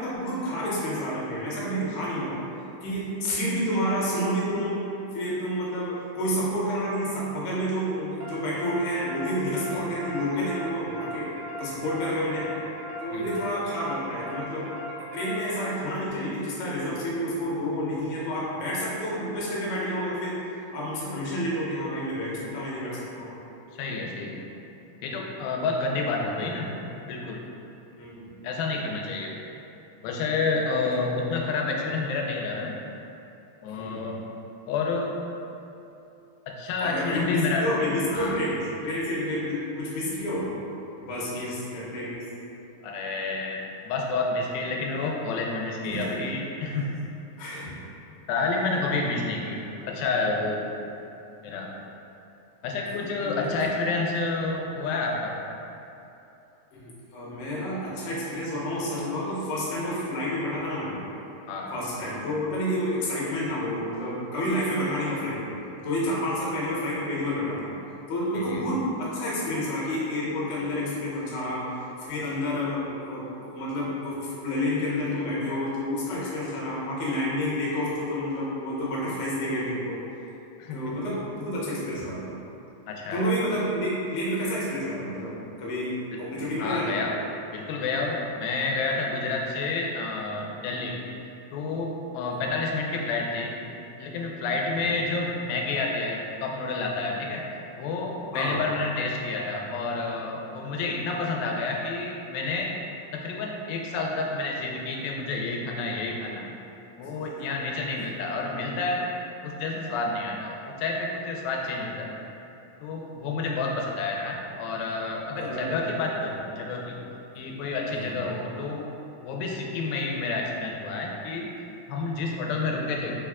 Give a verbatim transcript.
खुद खाने स्किल्स आ रखे हैं, ऐसा कभी था नहीं हुआ कि स्किल भी तुम्हारा स्लो भी तुम, फिर तुम मतलब कोई सपोर्ट करना नहीं, सब बगल में जो जो बैठे हुए हैं वो भी उनका सपोर्ट करें, उनके लिए उनको आके तो सपोर्ट कर रहे हैं, ये थोड़ा खराब लगता है। मतलब ट्रेन में ऐसा होना नहीं चाहिए कि जिसका रिजर्व सीट उसको वो नहीं है तो आप बैठ सकते हो, ऊपर से बैठ जाओगे, फिर आप मुझसे परमिशन ले लोगे, हाँ मैं बैठ सकता हूँ, मैं बैठ सकता हूँ। सही है, सही है। ये तो अ, बहुत गंदी बात हो गई ना, बिल्कुल ऐसा नहीं करना चाहिए। वैसे अ, उतना खराब एक्सपीरियंस मेरा नहीं रहा है। अ, और अच्छा अगर एक्सपीरियंस कभी भी मिस मेरा, किया हो, मिस किया हो ट्रेन ट्रेन से रिलेटेड कुछ मिस किया हो, बस मिस या ट्रेन मिस? अरे बस बहुत मिस की, लेकिन वो कॉलेज में मिस की अभी। ट्रैवलिंग में तो कभी मिस नहीं की। अच्छा है वो मेरा। वैसे कुछ अच्छा एक्सपीरियंस हुआ है आपका? अ, मेरा अच्छा एक्सपीरियंस बताऊँ सच बताऊँ तो फर्स्ट टाइम जब फ्लाइट में बैठा था ना मैं, हाँ। फर्स्ट टाइम तो पता नहीं वो एक्साइटमेंट था, वो मतलब कभी लाइफ में बैठा नहीं था फ्लाइट में, तो ये चार पाँच साल पहले मैं फ्लाइट में पहली बार बैठा था, तो मेरे को बहुत अच्छा एक्सपीरियंस रहा कि एयरपोर्ट के अंदर एक्सपीरियंस अच्छा रहा, फिर अंदर अ, मतलब प्लेन के अंदर तुम बैठे हो तो उसका एक्सपीरियंस अच्छा रहा, बाकी लैंडिंग टेक ऑफ तो, तो मतलब वो तो बटरफ्लाइज देखे तुमको, तो मतलब बहुत अच्छा एक्सपीरियंस रहा मेरा। अच्छा तुम है। कभी मतलब प्लेन प्लेन में कैसा एक्सपीरियंस रहा था, मतलब कभी बिल- अपॉर्चुनिटी मिला हाँ है? गया हूँ, बिल्कुल गया हूँ। मैं गया था गुजरात से अ, दिल्ली। तो पैंतालीस मिनट की फ्लाइट थी, लेकिन फ्लाइट में जो मैगी आती है, कप नूडल आता है, ठीक है, वो पहली बार हाँ मैंने टेस्ट किया था, और अ, वो मुझे इतना पसंद आ गया कि मैंने तकरीबन एक साल तक मैंने जिद की कि मुझे यही खाना है, यही खाना है। वो यहाँ नीचे नहीं मिलता, और मिलता है उस जैसा स्वाद नहीं आता, वो चाय पे कुछ स्वाद चेंज हो जाता है। तो वो मुझे बहुत पसंद आया था। और अ, अगर जगह की बात करूँ, जगह की कि कोई अच्छी जगह हो, तो वो भी सिक्किम में ही मेरा एक्सपीरियंस हुआ है कि हम जिस होटल में रुके थे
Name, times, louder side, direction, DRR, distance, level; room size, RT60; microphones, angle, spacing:
voice 1, 0.0-2.4 2.8-4.9 5.1-11.3 11.6-12.5 13.0-14.7 15.1-20.4 20.7-23.4 27.9-28.3 33.8-34.1 36.8-40.5 41.0-42.2 45.9-46.2 47.4-47.8 52.9-53.6 56.7-61.0 61.7-65.6 65.8-67.7 68.1-71.7 72.0-80.0 80.7-82.3 83.1-85.3 85.6-85.9 86.2-87.0 94.7-94.9 98.3-98.6 107.3-107.4 115.4-115.7 117.9-118.2, equal, 70° left, -6 dB, 2.0 m, -29 dB
sound 1, 8.2-16.1, equal, 90° right, 2.4 m, -39 dB
voice 2, 13.1-13.4 23.7-24.4 25.0-26.8 27.1-27.4 28.4-29.3 30.0-32.8 33.6-34.2 34.7-35.1 36.5-37.6 38.1-38.4 41.4-41.5 42.8-47.0 48.3-50.6 51.4-51.7 52.6-55.3 61.5-61.8 68.3-68.6 80.6-80.9 82.9-83.3 86.6-87.1 87.5-91.0 91.5-93.6 94.0-97.4 97.8-102.7 103.1-106.5 107.0-109.1 109.4-112.2 112.8-117.0 117.4-118.8 119.2-121.5 121.9-123.2, left 3 dB, 85° left, 0 dB, 2.3 m, -29 dB
5.4 x 2.2 x 3.5 m, 2.9 s
omnidirectional pair, 4.0 m